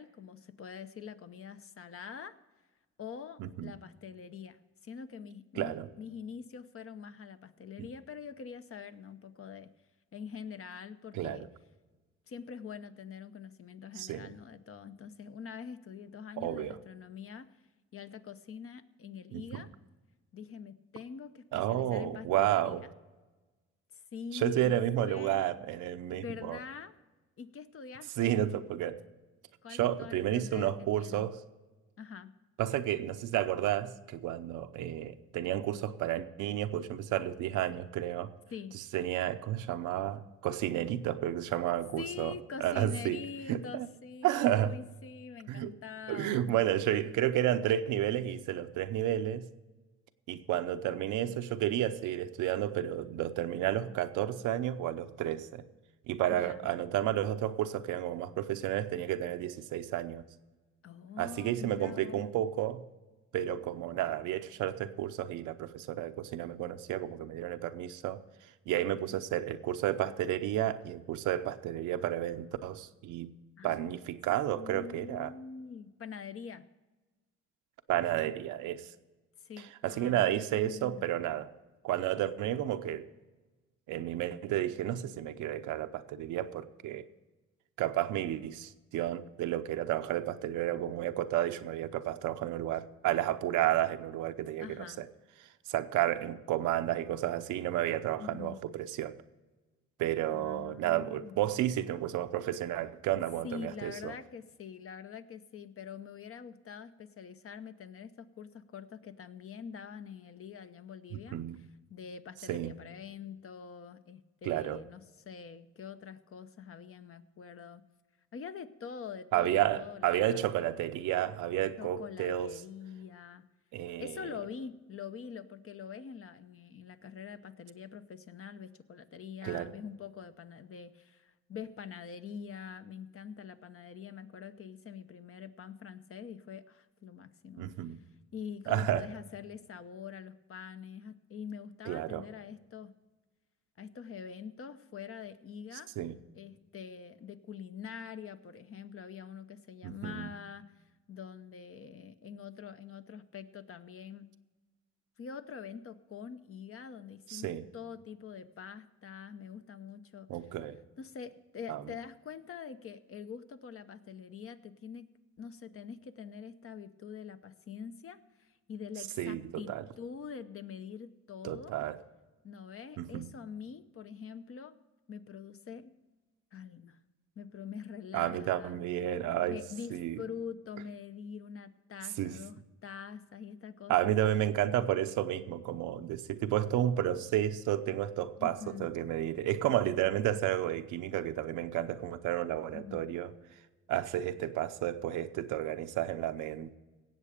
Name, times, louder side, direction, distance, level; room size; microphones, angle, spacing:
voice 1, 0.0-2.3 3.0-9.7 10.1-11.5 12.3-17.5 17.9-19.7 20.3-22.9 23.9-24.7 25.0-25.5 26.2-26.9 27.4-28.5 29.6-31.3 32.0-32.3 38.5-38.8 42.0-46.5 56.3-56.7 60.8-62.2 73.6-73.8 74.5-76.6 79.4-81.1 94.6-95.1 98.2-98.6 100.3-101.5 103.4-115.0 115.3-117.8 118.3-120.4 121.8-123.4 124.0-137.9 138.3-142.9 143.8-145.9 146.3-150.7 151.1-154.3 155.2-160.3 161.0-165.1 165.4-171.7 172.4-174.8 175.1-175.9 176.5-177.0 177.4-178.8 179.4-184.1 188.4-188.9 192.7-193.1, left 7 dB, 45° left, 0.8 m, -45 dB
voice 2, 3.4-3.7 5.6-5.9 7.8-7.9 11.1-11.5 14.0-14.3 16.4-16.8 19.3-19.6 21.5-22.8 24.3-26.6 28.2-29.0 29.7-31.4 32.6-38.3 38.7-42.3 42.6-43.2 43.5-43.9 44.2-44.7 45.5-45.7 46.1-49.5 50.3-55.6 56.1-60.2 61.2-62.8 63.3-68.2 68.7-73.3 73.6-75.3 77.9-78.9 79.6-81.5 81.8-83.1 83.9-87.1 87.8-95.1 95.7-99.1 100.0-104.1 111.1-111.6 112.5-112.7 114.4-114.8 119.3-122.5 123.7-124.3 129.4-129.7 137.6-138.0 138.7-139.1 141.9-142.3 146.0-146.1 149.8-150.3 157.3-157.6 160.3-160.8 161.7-161.8 169.2-169.8 171.4-172.0 173.0-173.3 178.1-179.6 179.9-180.2 182.2-182.4 183.9-193.3 193.9-196.8, right 12 dB, 90° right, 0.7 m, -31 dB
17.0 x 7.7 x 5.0 m
cardioid pair, 90°, 30 cm